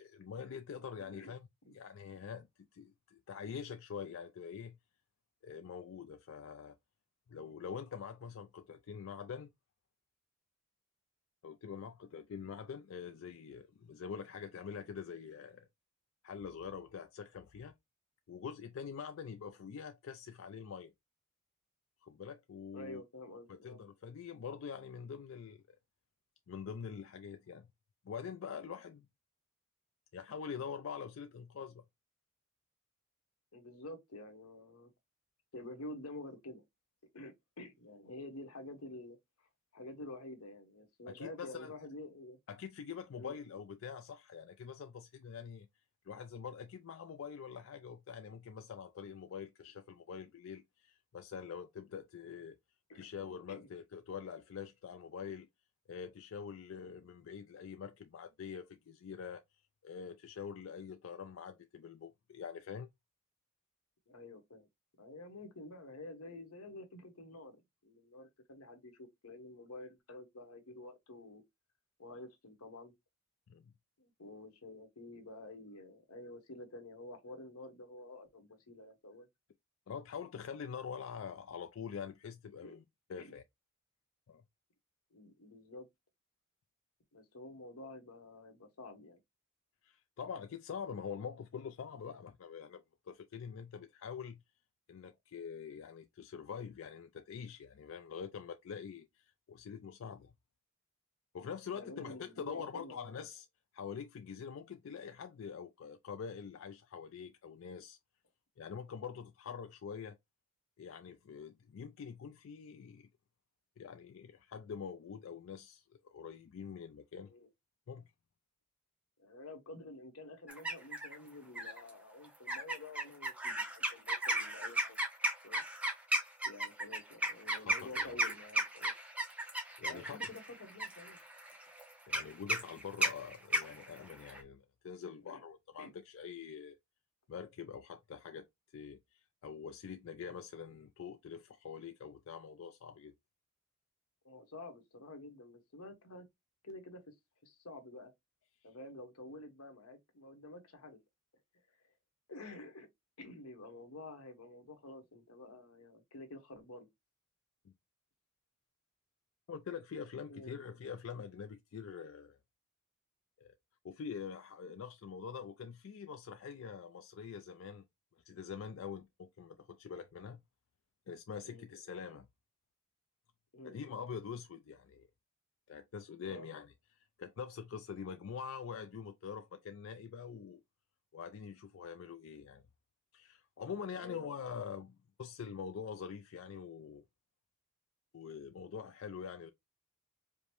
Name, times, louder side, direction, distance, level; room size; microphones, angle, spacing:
voice 1, 0.0-1.5 1.7-4.8 5.4-6.8 7.3-9.5 11.4-15.7 16.2-17.7 18.3-20.9 22.0-23.0 23.5-25.6 26.5-27.7 28.0-29.1 30.1-31.8 41.1-41.7 42.5-45.7 46.1-52.6 52.9-55.5 55.9-59.4 59.8-62.9 73.5-73.7 79.9-82.8 83.1-83.4 84.3-84.4 89.8-94.4 94.9-100.3 101.3-103.5 103.7-108.0 108.6-110.2 110.8-113.1 113.8-117.3 117.9-118.1 127.6-128.2 129.8-130.3 132.1-136.8 137.3-138.5 138.7-143.1 157.7-157.8 159.5-162.4 163.4-163.5 163.8-167.8 168.2-170.4 171.1-172.3 173.6-175.1 175.7-180.6 181.1-182.6 183.1-187.0 188.1-189.5, left 7 dB, 65° left, 0.3 m, -45 dB
voice 2, 1.0-1.3 1.7-1.8 22.7-23.8 33.5-34.9 35.5-36.6 37.1-39.5 39.7-42.4 43.2-43.4 52.9-53.1 53.5-53.7 64.1-64.7 65.0-71.4 72.0-72.9 74.0-79.3 82.6-82.8 83.2-83.3 85.1-85.9 87.1-89.2 101.7-103.2 117.2-117.5 119.2-125.0 125.4-125.6 126.4-128.9 129.8-131.2 135.2-135.4 135.8-135.9 144.2-146.3 146.6-147.1 147.4-148.1 148.6-151.0 152.3-152.9 153.2-156.9 160.3-160.7 171.4-171.6 173.5-173.8 176.2-176.5 183.9-184.5, left 2 dB, 90° left, 1.1 m, -49 dB
sound 1, 120.5-121.2 121.6-121.9 122.5-134.4, right 1 dB, 5° right, 0.6 m, -35 dB
5.1 x 2.0 x 3.0 m
head